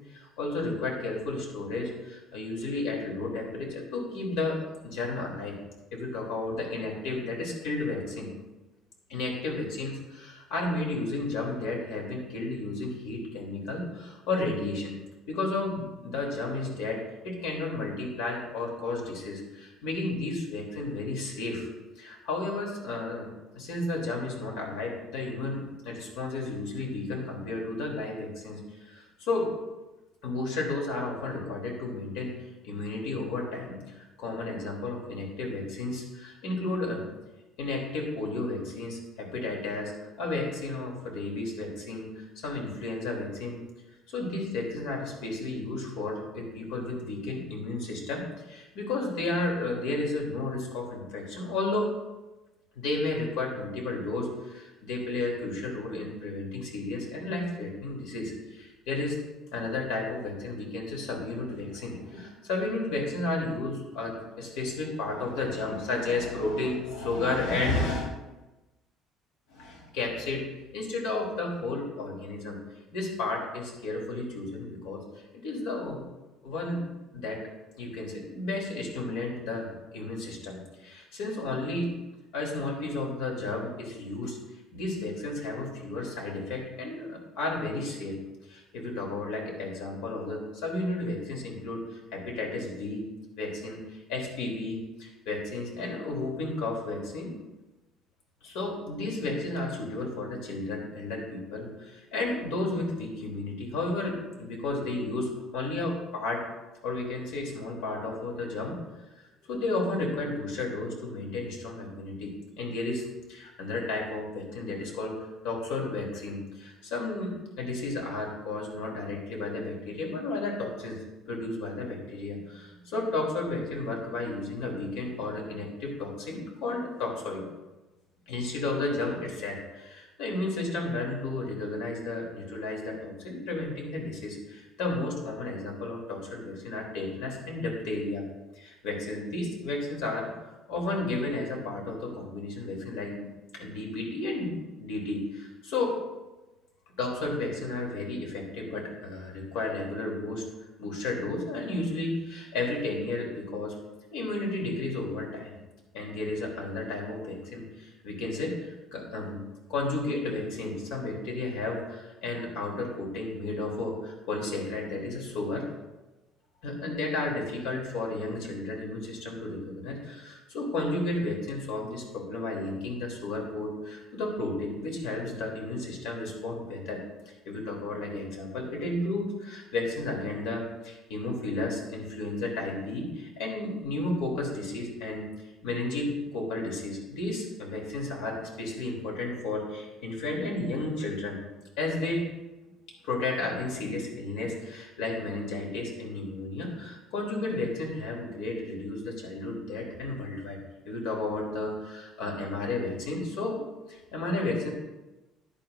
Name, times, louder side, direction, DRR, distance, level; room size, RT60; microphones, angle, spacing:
voice 1, 0.1-5.6 5.9-8.3 9.1-15.0 15.3-21.7 22.0-23.3 23.5-29.5 30.2-32.4 32.6-37.1 37.6-39.9 40.2-43.6 44.1-51.9 52.7-59.2 59.5-68.1 69.5-70.4 70.7-72.6 72.9-75.0 75.3-76.0 76.4-76.8 77.1-77.4 77.8-81.9 82.3-84.4 84.7-88.2 88.5-93.0 93.4-97.3 98.4-106.5 106.8-108.8 109.4-113.0 113.3-121.0 121.3-127.5 128.3-138.2 138.5-143.3 143.5-146.0 147.0-150.4 150.8-153.8 154.1-155.6 155.9-159.4 159.7-165.7 166.6-177.0 177.4-185.3 185.6-191.4 191.8-192.3 193.0-200.6 200.8-203.6 203.9-204.7, left 2 dB, 90° left, 0 dB, 3.3 m, -33 dB
15.5 x 10.5 x 2.7 m, 1.1 s
cardioid pair, 160°, 0 cm